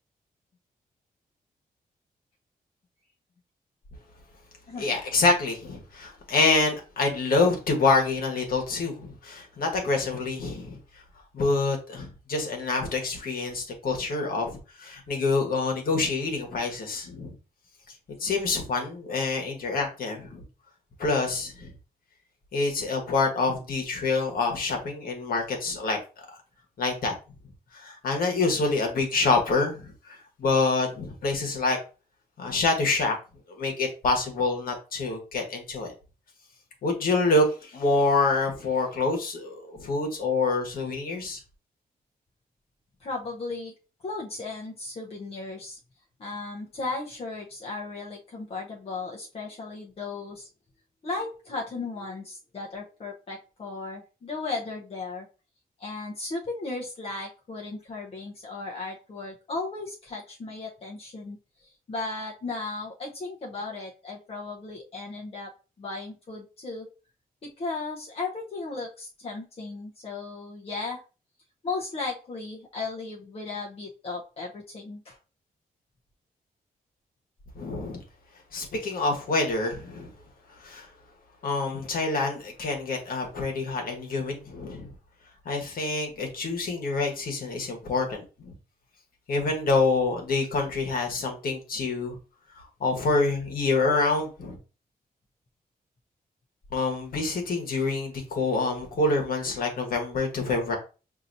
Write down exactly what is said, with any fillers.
Yeah, exactly. And I'd love to bargain a little too. Not aggressively, but just enough to experience the culture of nego- uh, negotiating prices. It seems fun and interactive. Plus, it's a part of the thrill of shopping in markets like like that. I'm not usually a big shopper, but places like uh, Shadow Shack make it possible not to get into it. Would you look more for clothes, foods, or souvenirs? Probably clothes and souvenirs. Um, tie shirts are really comfortable, especially those light cotton ones that are perfect for the weather there. And souvenirs like wooden carvings or artwork always catch my attention. But now I think about it, I probably ended up buying food too because everything looks tempting. So, yeah, most likely, I live with a bit of everything. Speaking of weather, um, Thailand can get uh, pretty hot and humid. I think uh, choosing the right season is important, even though the country has something to offer year round. Um, visiting during the cool, um, cooler months like November to February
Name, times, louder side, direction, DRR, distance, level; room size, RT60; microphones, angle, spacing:
voice 1, 4.8-10.8 11.3-17.3 18.2-20.4 21.0-21.7 22.5-26.0 26.8-27.1 27.7-31.8 32.4-33.2 33.5-35.9 36.8-41.4 77.5-78.0 78.5-80.1 80.6-80.9 81.4-84.9 85.4-88.5 89.3-92.1 92.6-94.6 96.7-100.8, left 3 dB, 70° left, 2 dB, 1.3 m, -26 dB
voice 2, 43.0-43.7 44.0-45.8 46.2-50.5 51.0-55.3 55.8-65.5 65.8-66.9 67.4-71.0 71.6-75.2, left 3 dB, 40° left, -2 dB, 0.8 m, -36 dB
5.7 x 2.8 x 2.6 m, 0.33 s
wide cardioid pair, 145°, 16 cm